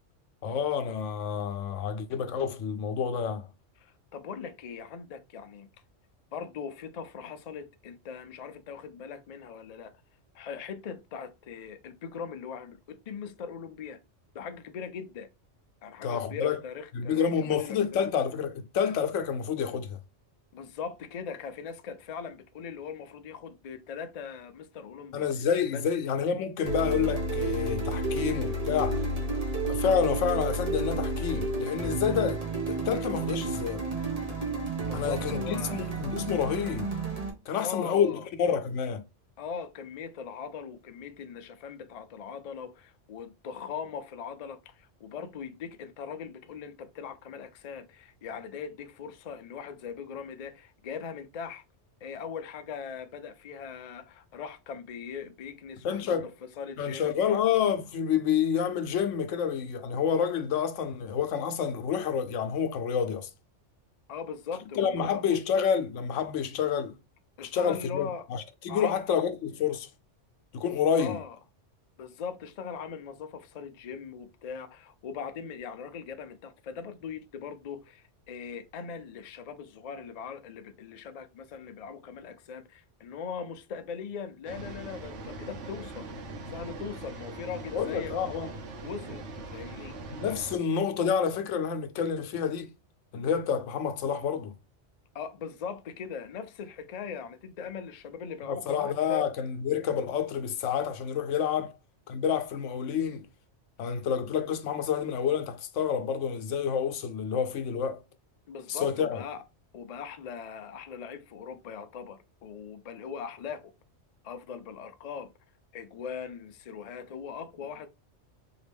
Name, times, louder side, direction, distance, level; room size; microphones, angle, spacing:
voice 1, 0.4-3.5 16.0-16.6 16.9-20.0 25.1-29.0 29.7-33.8 34.9-36.9 37.5-39.0 55.8-56.3 56.8-63.3 64.8-66.9 67.5-69.9 70.5-71.2 87.7-88.5 90.1-92.7 93.1-94.5 98.4-101.7 102.1-103.3 103.8-108.0 108.7-109.2, left 7 dB, 85° left, 1.0 m, -28 dB
voice 2, 3.8-5.7 6.3-9.9 10.3-14.0 14.3-15.3 15.8-18.0 20.5-25.3 25.7-25.8 34.9-35.8 37.5-38.2 39.4-51.6 52.0-56.3 56.6-57.1 64.1-65.2 67.4-68.3 68.7-69.0 71.0-71.4 72.0-86.1 86.5-88.5 88.8-89.2 89.5-90.0 95.1-99.3 108.5-109.4 109.7-113.7 114.2-115.3 115.7-117.9, left 6 dB, 65° left, 0.3 m, -40 dB
sound 1, 26.6-37.3, right 2 dB, 30° right, 1.3 m, -31 dB
sound 2, 84.4-90.6, right 2 dB, 75° right, 1.2 m, -41 dB
4.0 x 2.9 x 3.3 m
omnidirectional pair, 1.2 m